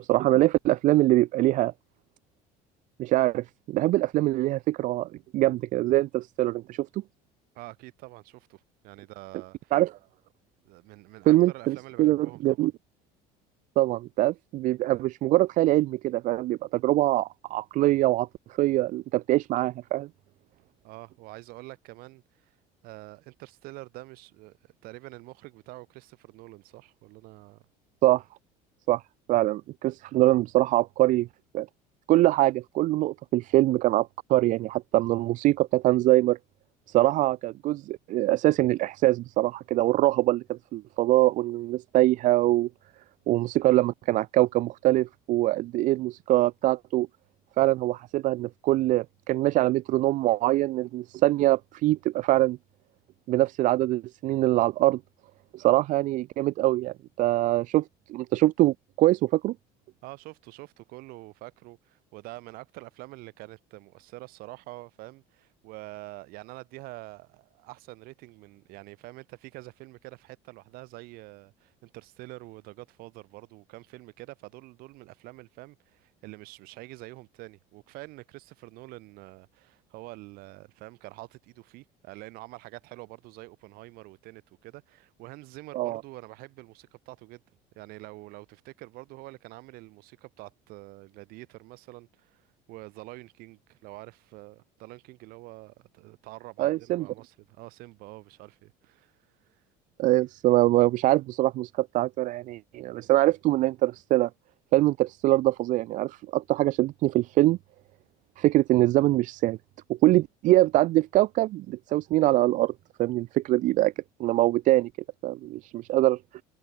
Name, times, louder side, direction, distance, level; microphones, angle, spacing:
voice 1, 0.0-1.7 3.0-7.0 9.7-9.9 11.3-12.7 13.8-18.3 18.6-20.1 28.0-28.2 28.9-29.0 29.3-31.3 31.5-31.7 32.1-36.4 36.9-42.7 43.3-47.1 47.6-52.6 53.3-55.0 55.5-59.5 85.7-86.0 96.6-97.1 100.0-104.3 104.7-107.6 108.4-109.6 109.9-112.7 113.0-113.9 114.2-114.9 115.2-116.2, right 16 dB, 55° right, 0.6 m, -23 dB
voice 2, 7.5-9.8 10.6-12.7 20.8-22.6 22.8-27.6 29.3-29.5 60.0-87.4 87.8-99.6 115.5-115.6, right 21 dB, 70° right, 4.0 m, -46 dB
cardioid pair, 135°, 16 cm